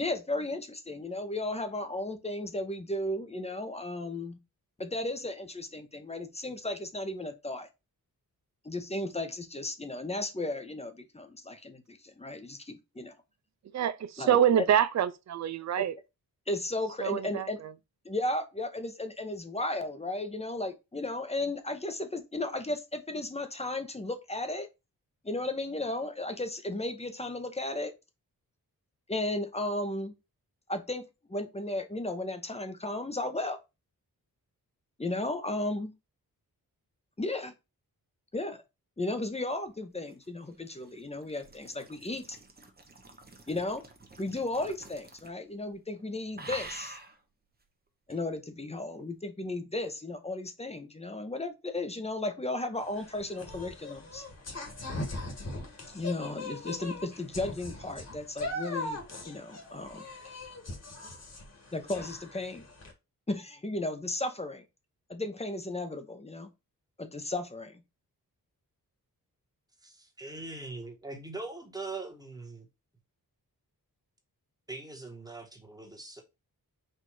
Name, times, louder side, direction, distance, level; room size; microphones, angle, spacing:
voice 1, 0.0-4.4 4.8-7.7 8.6-13.1 14.2-14.4 15.8-15.9 16.5-17.6 18.0-24.7 25.2-27.9 29.1-30.1 30.7-31.0 31.3-33.6 35.0-35.9 37.2-37.5 38.3-38.6 39.0-42.4 43.5-43.8 44.2-47.0 48.1-54.2 55.9-59.0 59.3-60.0 61.7-62.7 63.3-64.6 65.1-66.5 67.0-67.8, left 2 dB, 15° left, 0.8 m, -34 dB
voice 2, 13.7-16.0 17.0-17.7, right 9 dB, 50° right, 0.4 m, -26 dB
sound 1, 39.7-45.5 45.7-46.0 46.3-47.2 48.1-48.2, right 2 dB, 25° right, 0.9 m, -47 dB
sound 2, 52.8-62.9, left 2 dB, 45° left, 1.5 m, -40 dB
voice 3, 69.8-72.7 74.7-76.2, right 3 dB, 10° right, 1.3 m, -41 dB
4.4 x 2.6 x 4.6 m
wide cardioid pair, 105°, 36 cm